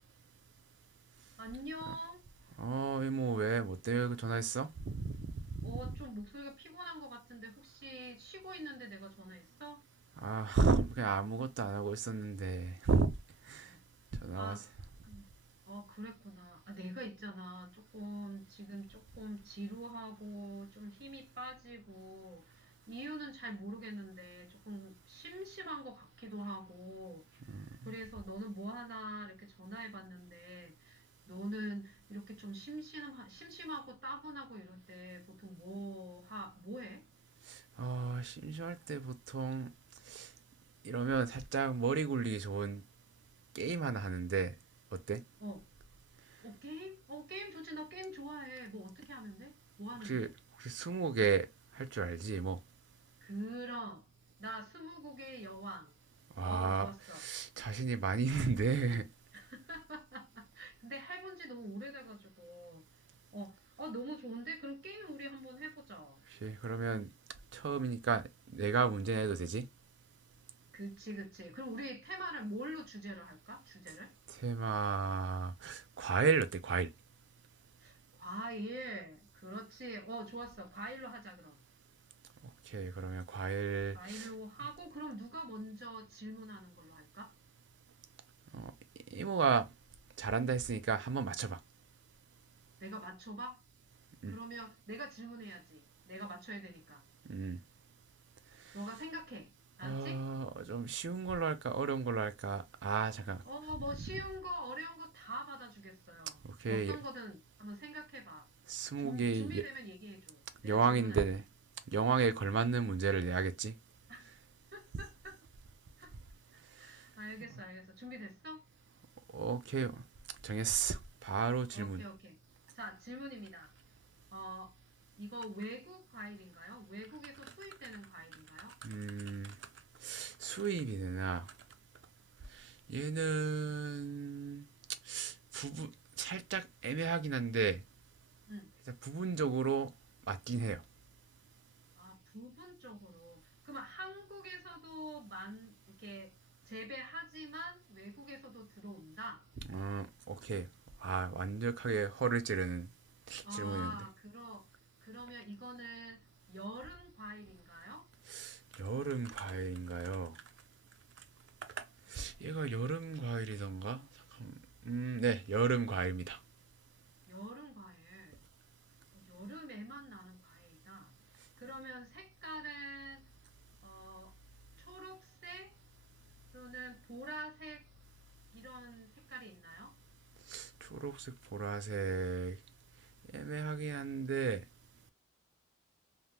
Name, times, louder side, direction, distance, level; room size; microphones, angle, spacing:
voice 1, 1.4-2.2 5.6-9.9 13.6-13.8 14.3-14.7 15.0-15.3 15.7-27.4 27.8-37.0 45.4-45.7 46.4-50.3 53.2-54.1 54.4-56.0 56.4-57.2 59.3-62.8 63.3-66.2 70.7-74.1 77.8-81.6 83.9-87.3 92.8-93.6 94.3-97.0 98.7-99.5 99.8-100.2 103.4-106.4 106.7-108.5 109.0-111.2 114.1-114.4 114.7-115.4 116.0-116.1 116.8-118.6 121.7-122.4 122.8-123.7 124.3-124.7 125.2-128.8 133.6-133.8 138.5-138.7 142.0-146.3 146.6-149.5 153.4-154.7 155.0-158.1 167.3-168.4 169.1-171.1 171.6-173.3 173.8-174.3 174.8-175.8 176.5-177.8 178.5-179.9, right 1 dB, 55° right, 1.0 m, -46 dB
voice 2, 2.6-6.0 10.2-13.2 13.5-13.7 14.2-14.6 27.5-27.9 37.5-39.7 40.1-40.3 40.8-42.8 43.5-44.5 44.9-45.2 50.0-50.3 50.6-51.5 51.7-52.6 56.4-56.9 57.2-59.0 66.4-67.1 67.5-68.2 68.5-69.7 74.3-76.9 82.7-84.3 88.5-88.7 89.1-89.7 90.2-91.6 94.2-94.4 97.3-97.6 99.8-103.4 106.4-107.0 108.7-109.6 110.6-111.4 111.9-113.7 119.3-120.0 120.4-122.0 128.8-129.6 130.0-131.5 132.5-134.6 135.1-135.9 136.2-137.8 138.9-139.9 140.3-140.8 149.7-150.7 151.0-152.9 153.3-153.9 158.3-160.4 161.8-161.9 162.1-164.1 164.4-164.5 164.8-166.4 180.5-182.6 183.3-184.6, right 5 dB, 80° right, 0.4 m, -34 dB
3.3 x 2.1 x 2.7 m
head